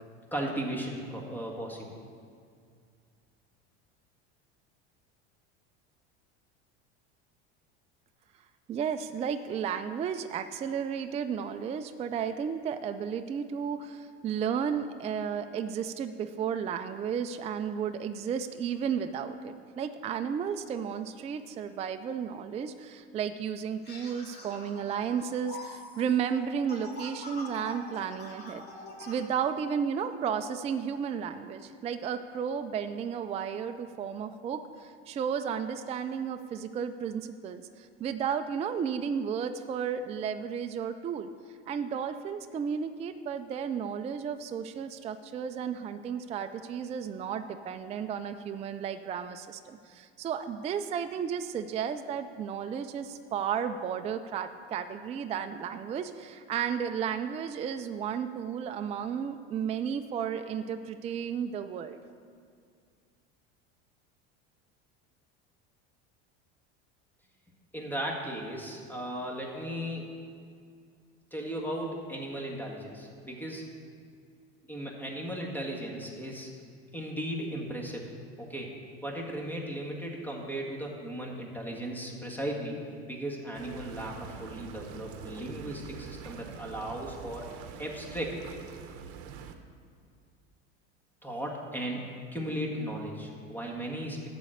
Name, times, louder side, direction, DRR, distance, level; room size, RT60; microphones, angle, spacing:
voice 1, 0.3-1.9 67.7-70.1 71.3-73.6 74.7-76.5 76.9-78.1 78.4-78.8 79.0-82.8 83.1-87.4 87.8-88.4 91.2-92.0 92.3-94.3, right 1 dB, 5° left, -1 dB, 1.7 m, -36 dB
voice 2, 8.7-28.6 29.0-41.3 41.7-62.0, right 7 dB, 20° right, 8 dB, 0.3 m, -33 dB
sound 1, 23.8-29.2, left 3 dB, 30° left, 2.4 m, -45 dB
sound 2, 83.5-89.5, right 7 dB, 65° right, 0.9 m, -45 dB
12.0 x 4.2 x 7.9 m, 2.2 s
supercardioid pair, 115°, 32 cm